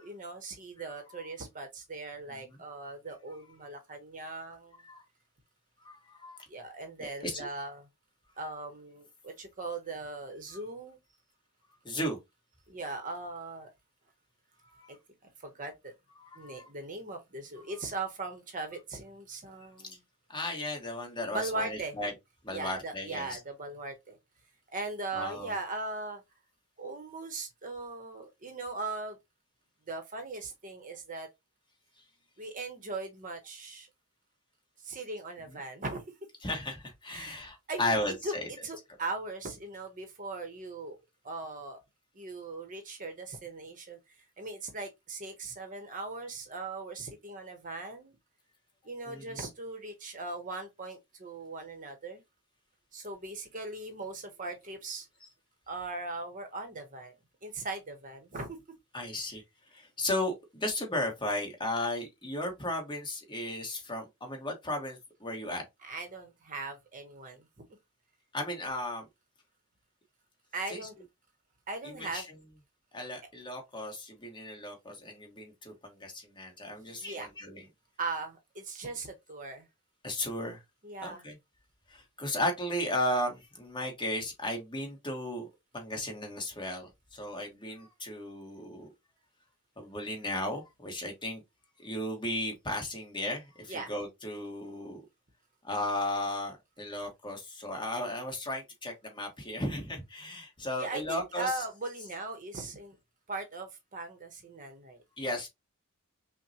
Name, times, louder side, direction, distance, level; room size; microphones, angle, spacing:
voice 1, 0.0-4.8 6.5-7.9 8.4-11.0 12.7-13.7 14.9-15.0 15.4-15.9 16.4-20.0 21.3-21.9 22.5-24.2 24.7-26.2 26.8-29.2 29.9-31.3 32.4-33.9 34.8-36.0 37.1-37.4 37.7-38.0 38.2-41.0 41.2-41.8 42.1-44.0 44.4-48.2 48.8-52.2 52.9-55.1 55.7-57.1 57.4-58.6 65.8-67.4 70.5-71.0 71.7-72.3 76.9-77.3 78.0-79.7 80.8-81.2 93.7-93.9 100.8-103.0 103.3-105.0, right 3 dB, 35° right, 0.8 m, -39 dB
voice 2, 5.8-6.4 7.0-7.4 11.8-12.2 14.7-15.0 16.2-16.7 20.3-22.1 22.4-23.4 25.1-25.5 36.4-38.5 49.1-49.4 58.9-59.4 59.7-65.6 68.3-69.1 70.7-70.9 71.8-72.2 72.9-77.6 80.0-80.6 81.0-81.4 81.9-85.5 85.7-88.9 89.8-91.4 91.8-95.0 95.6-101.5 105.2-105.5, left 1 dB, 20° left, 1.2 m, -35 dB
5.6 x 2.1 x 2.7 m
head